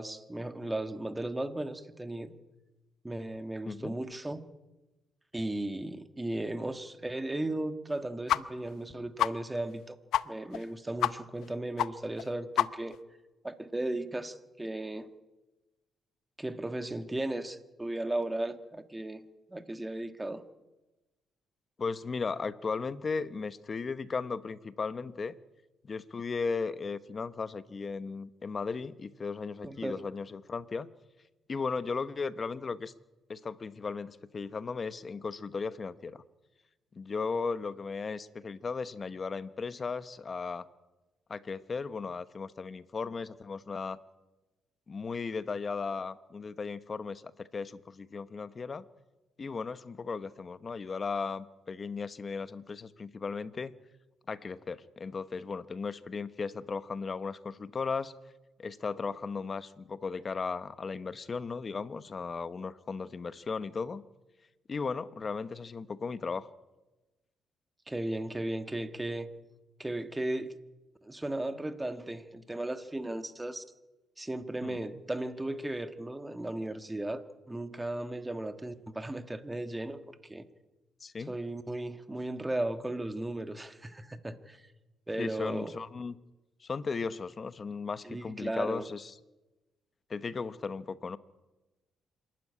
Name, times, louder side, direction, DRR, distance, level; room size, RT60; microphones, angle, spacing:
voice 1, 0.0-2.3 3.0-4.4 5.3-10.0 10.2-12.9 13.4-15.1 16.4-19.2 19.5-20.4 29.6-30.0 67.9-69.3 69.8-70.5 71.0-73.6 74.2-77.2 77.5-80.4 81.3-84.6 85.1-85.7 88.0-88.8, right 1 dB, 15° right, 9 dB, 1.5 m, -36 dB
sound 1, 8.3-8.4 8.7-8.8 9.2-9.3 9.7-9.8 10.1-10.2 10.5-10.6 11.0-11.1 11.4-11.5 11.8-11.9 12.2-12.3 12.6-13.0, left 12 dB, 80° left, 0.6 m, -27 dB
voice 2, 21.8-25.4 25.8-30.9 31.5-32.9 33.3-36.2 36.9-40.7 41.3-44.0 44.9-48.9 49.4-53.7 54.3-58.1 58.6-64.0 64.7-66.5 74.6-74.8 81.0-81.4 85.2-86.2 86.6-89.1 90.1-91.2, left 4 dB, 35° left, 14 dB, 1.0 m, -36 dB
26.0 x 12.0 x 9.9 m, 1.1 s
cardioid pair, 90°, 0 cm